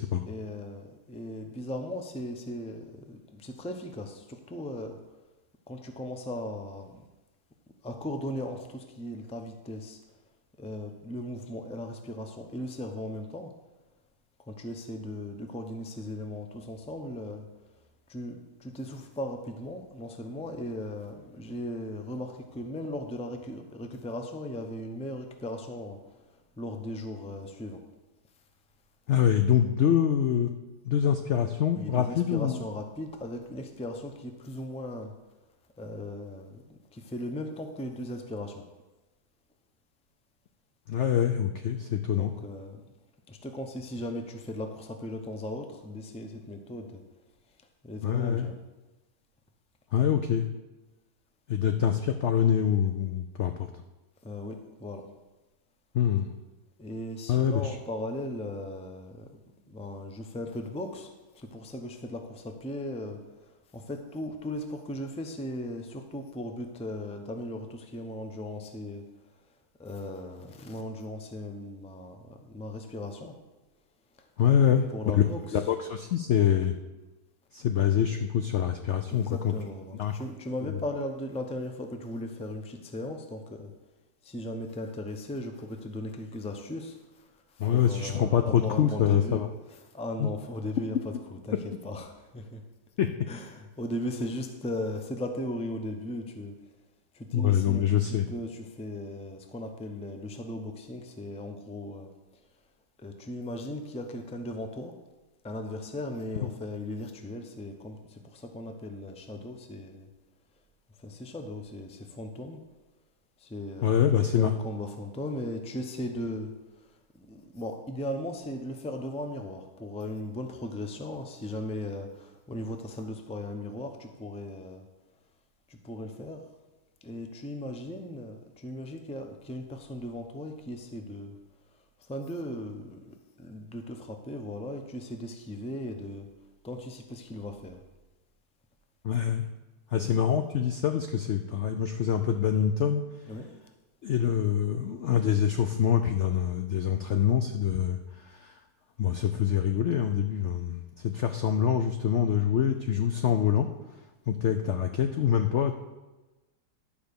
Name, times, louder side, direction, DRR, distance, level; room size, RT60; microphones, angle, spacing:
voice 1, 0.3-5.0 5.7-7.0 7.8-10.0 10.6-13.5 14.5-17.5 18.1-26.0 26.6-27.8 31.7-35.1 35.8-38.6 42.1-42.8 43.3-47.0 47.8-48.5 54.2-55.0 56.8-59.3 59.6-63.2 63.7-69.0 69.8-73.3 74.5-75.6 79.1-83.7 84.2-87.3 87.5-89.4 89.7-92.6 93.3-96.5 97.1-102.1 103.0-104.9 105.4-110.1 111.0-112.6 113.4-114.0 114.4-116.5 117.1-124.8 125.7-126.4 127.0-131.4 132.1-136.3 136.6-137.8 139.9-140.3 143.3-143.5, left 1 dB, 10° left, 5 dB, 0.3 m, -37 dB
voice 2, 29.1-30.5 30.8-32.6 40.9-42.3 48.0-48.5 49.9-50.5 51.5-53.7 55.9-56.3 57.3-57.8 74.4-75.2 75.5-76.8 77.5-79.5 80.0-80.1 87.6-89.5 90.2-90.3 93.0-93.1 97.3-98.3 113.8-114.5 139.0-139.4 139.9-143.0 144.0-148.6 149.0-153.7 154.3-155.7, left 9 dB, 75° left, 7 dB, 0.6 m, -25 dB
11.5 x 5.1 x 6.8 m, 1.1 s
omnidirectional pair, 1.8 m